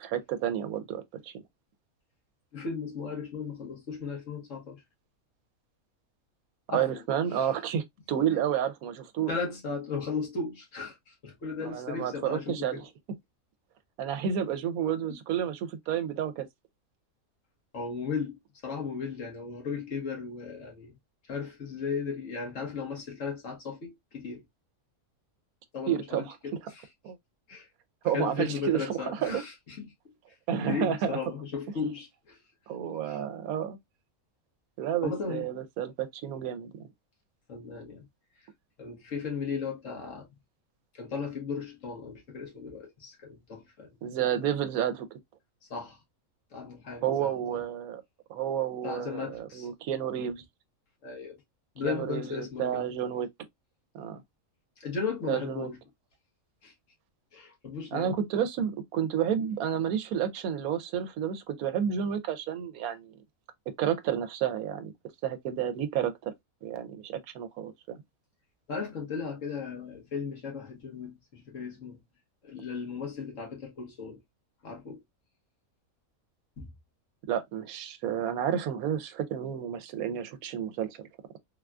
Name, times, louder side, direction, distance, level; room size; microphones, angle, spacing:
voice 1, 0.0-1.4 6.7-9.3 11.6-12.8 14.0-16.5 25.9-26.4 27.0-27.2 28.0-29.4 30.5-31.1 32.7-33.8 34.8-36.9 44.0-45.2 47.0-48.0 48.3-50.4 51.8-53.3 53.9-54.2 55.3-55.7 57.9-63.2 63.8-64.9 65.2-66.3 66.6-68.0 77.3-81.1, right 9 dB, 85° right, 1.0 m, -31 dB
voice 2, 2.5-4.8 6.7-7.0 7.3-7.5 9.3-12.8 17.7-21.0 21.3-24.4 25.7-26.9 27.5-27.7 28.1-29.9 30.7-32.4 32.8-33.2 35.0-35.5 37.5-38.0 38.8-40.3 40.9-44.0 45.7-46.0 46.5-47.6 48.8-49.7 51.0-51.4 51.7-52.9 54.8-55.8 56.6-56.7 57.3-58.1 68.7-72.0 72.4-74.2 74.6-75.0 76.6-76.7, left 5 dB, 60° left, 1.5 m, -36 dB
3.6 x 2.4 x 2.2 m
omnidirectional pair, 1.5 m